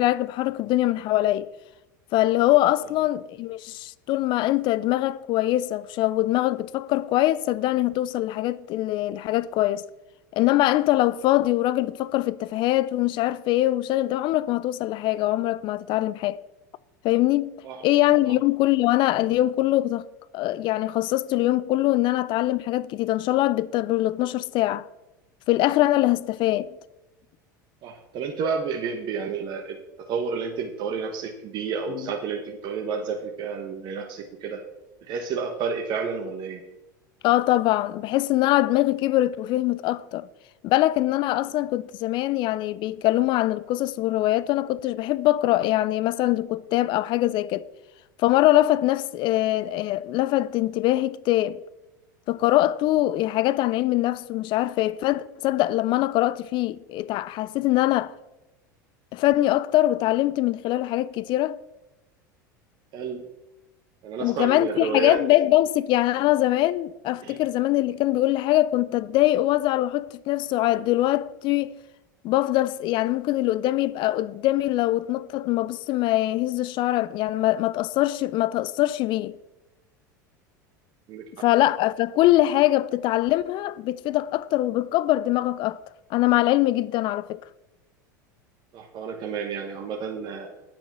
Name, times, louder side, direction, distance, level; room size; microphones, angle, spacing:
voice 1, 0.0-1.5 2.1-9.9 10.3-16.4 17.0-17.5 17.8-20.0 20.3-24.8 25.5-26.8 37.2-40.3 40.6-47.6 48.2-51.6 52.3-58.1 59.1-61.6 64.2-71.7 72.2-79.4 81.4-85.8 86.1-87.4, left 15 dB, 50° left, 0.5 m, -23 dB
voice 2, 27.8-34.6 35.0-36.6 62.9-63.3 64.0-65.2 66.1-66.2 67.2-67.4 81.1-81.4 88.7-90.5, right 5 dB, 50° right, 1.3 m, -31 dB
9.4 x 7.7 x 6.1 m
hypercardioid pair, 85°, 10 cm